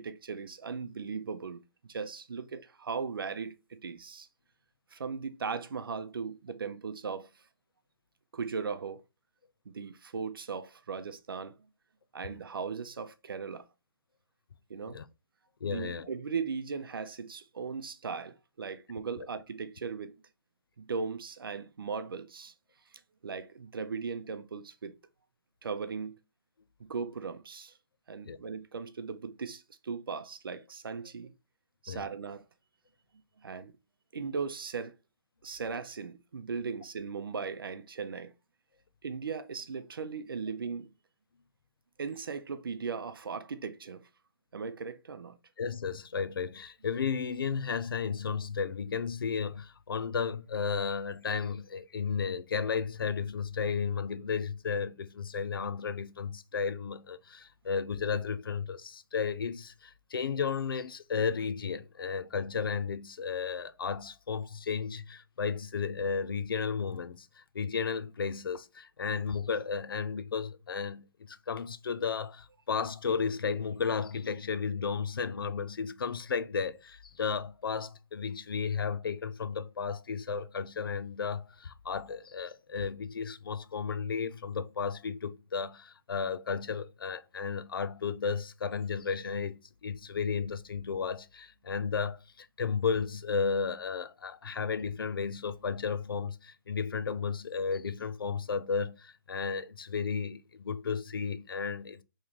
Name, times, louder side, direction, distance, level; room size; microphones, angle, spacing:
voice 1, 0.0-1.6 1.9-4.3 4.9-7.3 8.3-9.0 9.7-11.5 12.1-13.7 14.7-15.0 15.7-20.2 20.8-22.5 23.2-25.0 25.6-26.2 26.8-27.7 28.1-31.3 31.8-32.4 33.4-33.7 34.1-34.9 35.4-38.3 39.0-40.9 42.0-44.1 44.5-45.4, right 5 dB, 85° right, 0.6 m, -38 dB
voice 2, 15.6-16.1 19.2-19.3 28.3-28.4 31.9-32.0 45.6-102.0, left 6 dB, 85° left, 0.5 m, -33 dB
3.7 x 3.1 x 2.9 m
hypercardioid pair, 165°, 12 cm